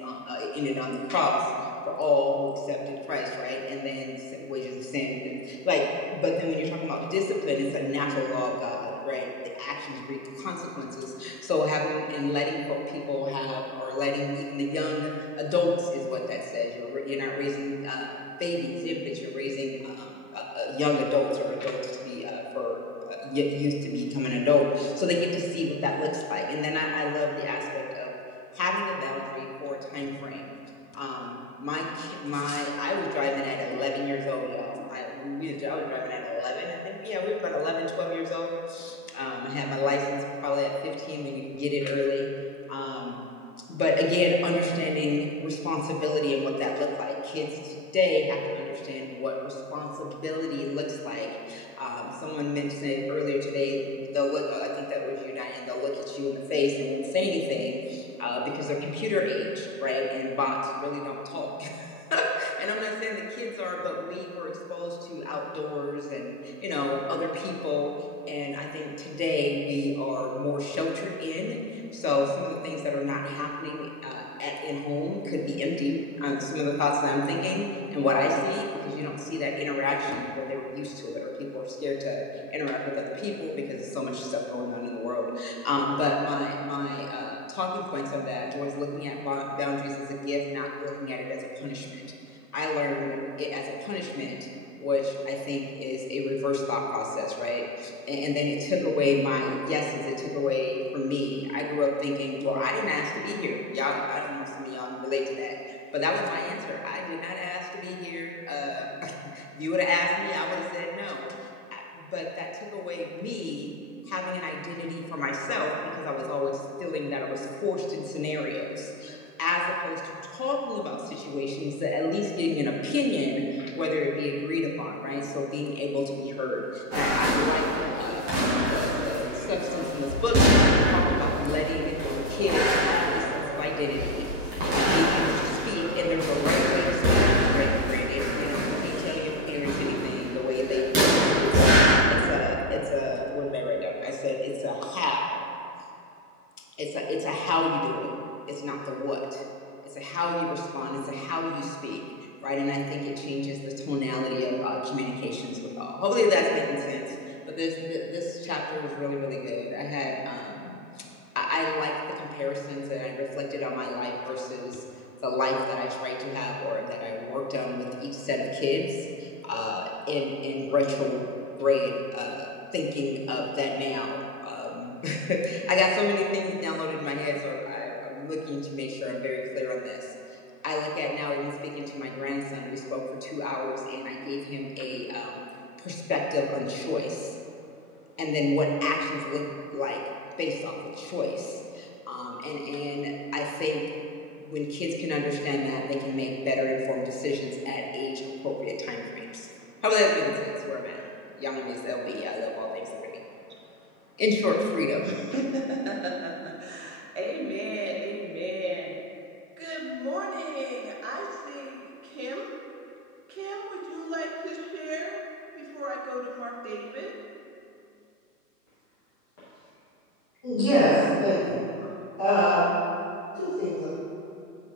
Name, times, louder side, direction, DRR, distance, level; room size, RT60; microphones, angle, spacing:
voice 1, 0.0-5.8 6.1-28.1 28.5-30.5 30.9-42.3 42.7-43.2 43.7-67.9 68.3-92.0 92.3-94.5 94.8-113.7 114.1-134.3 134.7-145.4 146.8-148.1 148.5-149.4 149.8-161.1 161.3-164.8 165.2-171.3 171.6-185.4 185.8-187.4 188.2-189.4 189.7-190.0 190.4-193.8 194.4-199.5 199.8-203.2 204.2-205.1, left 3 dB, 60° left, 1 dB, 1.0 m, -29 dB
sound 1, 126.9-141.9, equal, 15° right, 0.9 m, -25 dB
voice 2, 205.0-208.9 209.6-212.6 213.3-215.3 215.5-217.1, right 1 dB, 40° right, -1 dB, 1.0 m, -34 dB
voice 3, 220.4-221.9 222.2-222.7 223.3-223.9, equal, 10° left, -14 dB, 0.6 m, -23 dB
8.9 x 5.7 x 2.4 m, 2.6 s
figure-of-eight pair, 135°, 49 cm